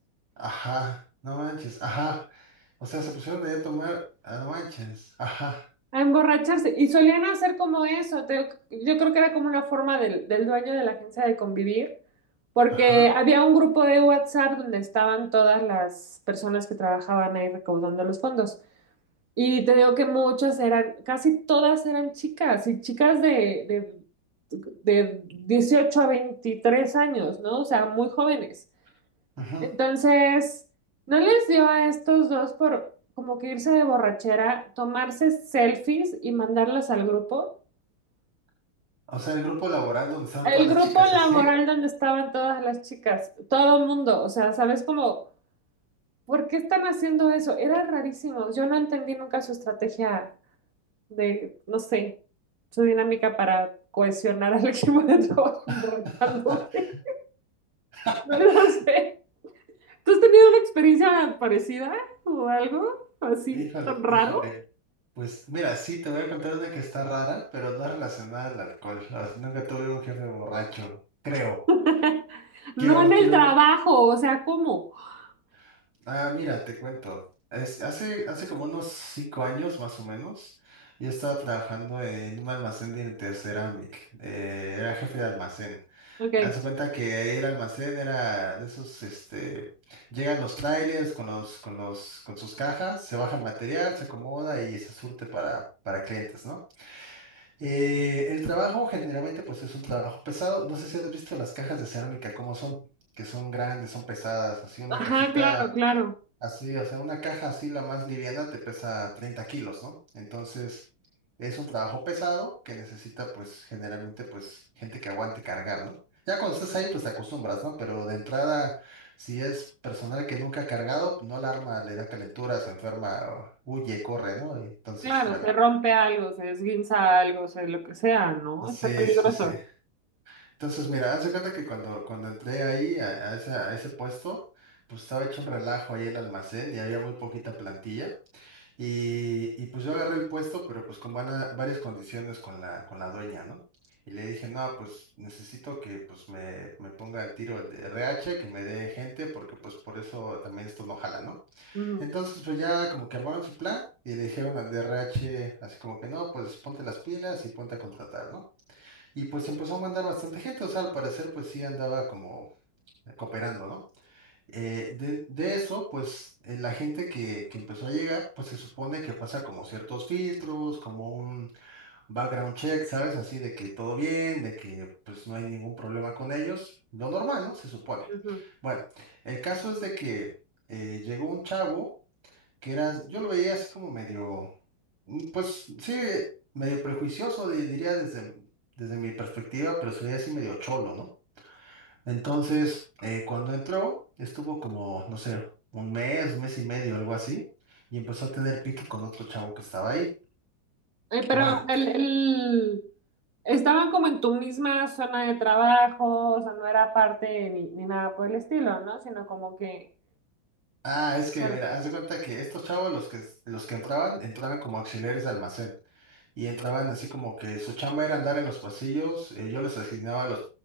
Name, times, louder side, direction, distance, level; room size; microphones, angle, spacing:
voice 1, 0.4-5.6 12.7-13.1 29.4-29.7 39.1-41.5 55.7-56.2 56.5-56.9 57.9-58.2 58.5-58.7 63.5-64.5 65.2-71.0 71.2-71.6 72.8-73.5 75.5-75.8 76.1-77.2 77.5-102.8 103.2-105.6 106.4-110.8 111.4-115.9 116.3-125.5 128.6-129.6 130.3-143.6 144.1-158.4 158.7-162.5 163.2-163.8 164.1-180.3 180.7-181.9 182.3-184.5 185.1-186.3 186.6-188.4 188.8-191.1 191.4-195.4 195.7-197.4 197.7-200.1 201.3-201.9 210.8-220.5, right 3 dB, 80° right, 5.2 m, -32 dB
voice 2, 5.9-11.9 12.6-16.0 16.3-18.5 19.4-24.0 24.5-28.5 29.6-30.5 31.1-32.9 33.2-37.5 40.4-45.2 46.3-50.3 51.1-52.1 52.8-57.2 58.3-59.1 60.1-64.5 71.7-75.3 86.2-86.5 104.9-106.1 125.0-129.5 151.7-152.1 178.1-178.4 201.1-202.8 203.5-209.8 211.4-211.6, right 4 dB, 40° right, 2.3 m, -22 dB
20.5 x 7.2 x 4.5 m
omnidirectional pair, 2.3 m